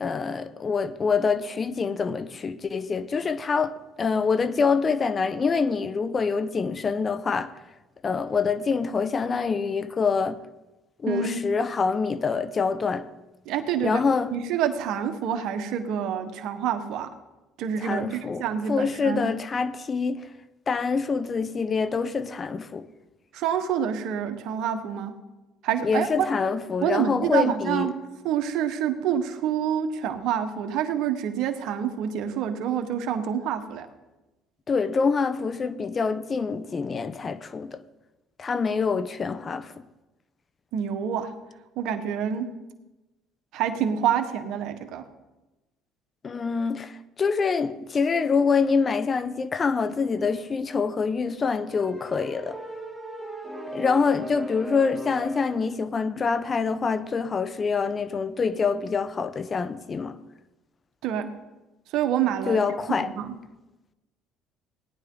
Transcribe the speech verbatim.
呃，我我的取景怎么取这些，就是它，呃，我的焦对在哪里？因为你如果有景深的话，呃，我的镜头相当于一个五嗯，十毫米的焦段，哎，对对对，然后你是个残幅还是个全画幅啊？就是这个这个残幅，相机富本身。士的 x T 单数字系列都是残幅。双数的是全画幅吗？还是哎，也是我残幅，我怎然后么记得好会比像富士是不出全画幅，它是不是直接残幅结束了之后就上中画幅了呀？对中画幅是比较近几年才出的，它没有全画幅。牛啊！我感觉还挺花钱的嘞，这个。嗯，就是其实如果你买相机，看好自己的需求和预算就可以了。然后就比如说像像你喜欢抓拍的话，最好是要那种对焦比较好的相机嘛，对，所以我买就了这个要快。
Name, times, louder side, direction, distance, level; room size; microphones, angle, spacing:
voice 1, 0.0-7.5 8.0-10.4 11.0-13.1 13.8-14.3 17.8-20.3 20.7-22.8 25.8-27.9 34.7-37.8 38.4-39.7 46.2-52.6 53.7-60.2 62.5-63.1, left 5 dB, 35° left, 0.8 m, -25 dB
voice 2, 11.1-11.4 13.4-14.0 14.3-17.1 17.6-19.3 23.3-25.1 25.6-26.1 26.8-28.0 28.2-33.9 40.7-41.3 41.8-42.5 43.5-45.0 61.0-61.3 61.9-62.6 63.0-63.4, right 9 dB, 70° right, 1.3 m, -27 dB
sound 1, 51.7-55.7, right 1 dB, ahead, 2.3 m, -38 dB
17.5 x 10.5 x 3.9 m
supercardioid pair, 85°, 0 cm